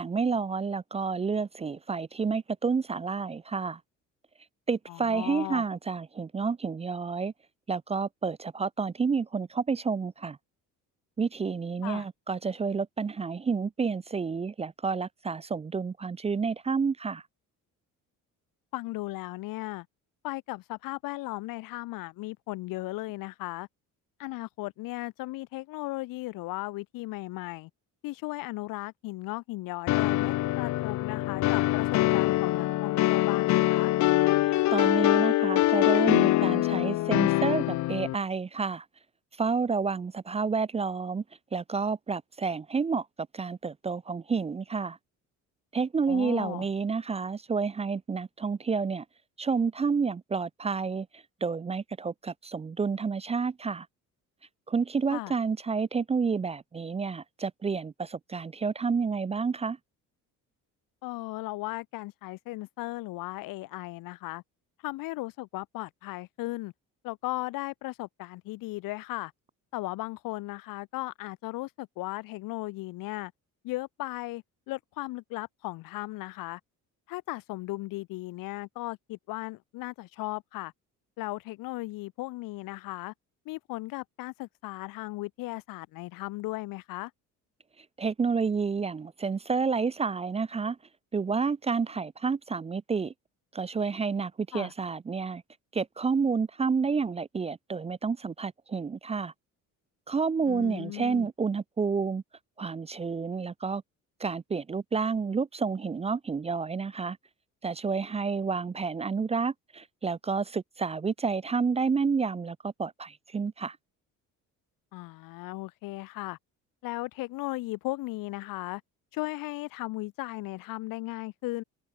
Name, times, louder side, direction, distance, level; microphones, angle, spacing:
voice 1, 0.0-3.8 4.7-7.3 7.7-10.4 11.2-17.2 34.4-38.8 39.4-41.2 41.5-43.1 43.3-45.0 45.7-49.0 49.4-53.9 54.7-59.8 88.0-90.8 91.1-93.1 93.5-95.4 95.7-99.3 100.1-102.2 102.6-103.8 104.2-107.2 107.6-113.8, right 5 dB, 20° right, 0.6 m, -30 dB
voice 2, 4.9-5.6 11.8-12.1 18.7-19.9 20.2-23.7 24.2-27.7 28.0-33.9 46.1-46.7 55.1-55.3 61.0-64.4 64.8-66.7 67.0-69.3 69.7-73.3 73.6-76.6 77.1-80.7 81.2-83.1 83.5-87.1 94.5-94.7 100.5-101.3 114.9-116.4 116.8-118.8 119.1-121.6, left 20 dB, 85° left, 2.5 m, -36 dB
sound 1, 29.9-38.1, left 16 dB, 60° left, 0.7 m, -24 dB
cardioid pair, 135°, 32 cm